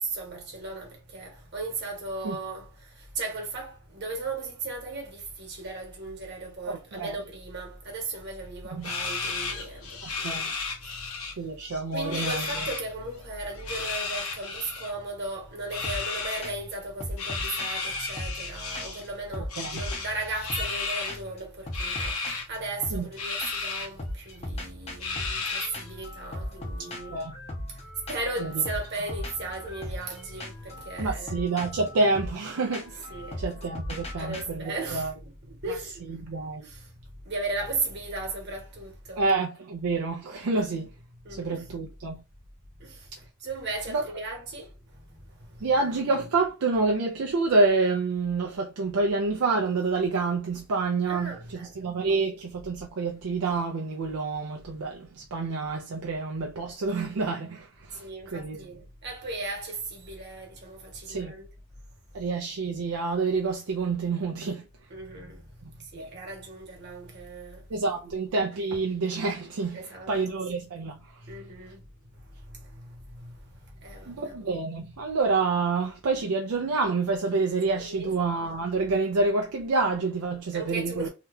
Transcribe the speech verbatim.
a Barcellona, perché ho iniziato, cioè col fatto dove sono posizionata io è difficile raggiungere l'aeroporto, okay. almeno prima, adesso invece vivo a Bari, quindi okay. quindi il fatto che comunque raggiungere l'aeroporto è un po' scomodo, non è non ho mai organizzato cose improvvisate eccetera, o perlomeno okay. da ragazza non avevo l'opportunità. Adesso con l'università ho un po' più di flessibilità, quindi okay. spero quindi. siano appena iniziati i miei viaggi, perché ma sì dai, c'è tempo sì. c'è tempo c'è tempo per ma sì dai, di avere la possibilità soprattutto, eh è vero, quello sì, mm. soprattutto. Tu invece altri viaggi? Viaggi che ho fatto, no, che mi è piaciuto e um, ho fatto un paio di anni fa, ero andata ad Alicante in Spagna, ah, ci sono stata parecchio, ho fatto un sacco di attività, quindi quello molto bello. Spagna è sempre un bel posto dove andare. Sì, infatti. Quindi, e poi è accessibile, diciamo, facilmente. Sì. Riesci sì, ad avere i costi contenuti. Mm-hmm. Sì, e a raggiungerla anche... Esatto, in tempi decenti, esatto, un paio d'ore stai là. Mm-hmm. Va bene, allora poi ci riaggiorniamo, mi fai sapere se riesci tu a, ad organizzare qualche viaggio e ti faccio sapere di quello.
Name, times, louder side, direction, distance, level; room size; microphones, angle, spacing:
voice 1, 0.0-11.5 11.9-27.3 27.7-31.5 33.1-33.5 34.1-36.3 36.6-39.2 41.2-41.7 42.8-45.7 51.1-51.9 58.0-61.5 64.9-67.7 68.0-68.2 69.7-70.4 71.2-74.4 77.8-78.2 80.5-81.1, right 3 dB, 50° right, 1.2 m, -37 dB
voice 2, 6.7-7.1 8.7-8.9 10.0-10.5 11.4-12.6 19.6-19.8 22.9-23.1 27.1-27.3 28.4-28.5 31.0-35.1 36.1-36.6 39.2-40.9 41.3-42.2 43.9-44.0 45.6-51.3 51.8-58.1 58.3-58.6 61.1-61.3 62.1-64.6 65.6-66.1 67.7-69.8 70.1-71.0 74.1-81.1, right 3 dB, 80° right, 0.5 m, -28 dB
sound 1, 8.8-11.3 11.6-12.8 13.6-14.9 15.7-16.4 17.2-19.1 19.5-21.2 21.7-22.4 23.2-23.9 24.3-24.4 25.0-25.9, left 4 dB, 75° left, 0.9 m, -33 dB
sound 2, 15.8-16.2 16.4-16.7 17.0-19.1 19.3-20.8 21.1-21.4 21.7-23.7 24.0-34.4, left 1 dB, 30° left, 0.6 m, -38 dB
2.8 x 2.3 x 3.4 m
head